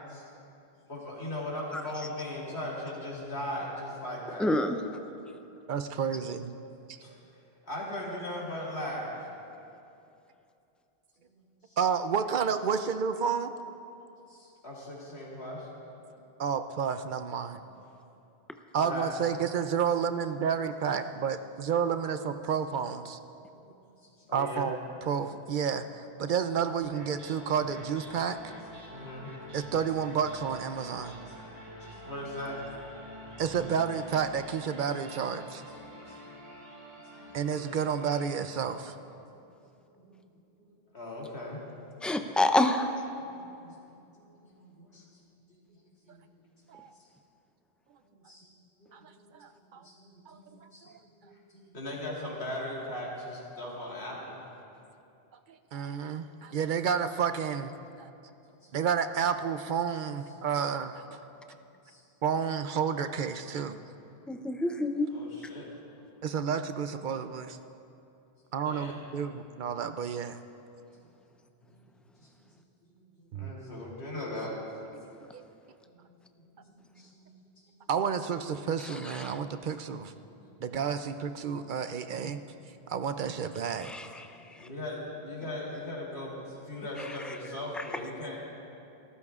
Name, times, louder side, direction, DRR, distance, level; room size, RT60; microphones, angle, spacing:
voice 1, 0.9-4.5 7.0-7.2 7.6-9.1 11.7-11.8 14.3-15.7 18.7-19.1 23.7-24.7 28.8-29.3 31.8-32.6 35.8-36.2 37.0-37.4 39.9-40.2 40.7-41.6 43.2-43.9 44.2-45.0 45.5-45.6 46.1-46.3 48.3-48.5 48.8-49.3 49.6-54.4 58.6-58.7 61.8-62.0 65.1-65.7 68.6-69.0 71.7-71.8 72.2-72.3 72.8-74.5 75.8-76.1 76.8-77.3 77.8-77.9 80.4-80.5 84.6-88.5, left 1 dB, 85° left, -4 dB, 3.3 m, -39 dB
voice 2, 4.4-4.8 42.0-42.9 64.3-65.1 83.9-84.0 84.6-84.7 87.0-87.4 87.7-87.8, left 2 dB, ahead, 6 dB, 0.3 m, -27 dB
voice 3, 5.7-6.5 6.9-7.0 11.8-13.5 16.4-17.6 18.7-23.2 24.3-28.6 29.5-31.2 33.4-35.6 37.3-39.0 46.1-46.2 46.7-46.9 48.9-49.9 50.3-51.0 55.3-57.7 58.0-58.1 58.7-61.2 62.2-63.8 66.2-67.6 68.5-70.4 73.3-73.5 75.2-75.4 77.9-80.1 80.6-82.4 82.7-83.9, right 7 dB, 60° right, 9 dB, 0.6 m, -31 dB
sound 1, 26.7-38.9, equal, 30° right, 3.1 m, -48 dB
27.5 x 14.0 x 2.4 m, 2.7 s
omnidirectional pair, 1.1 m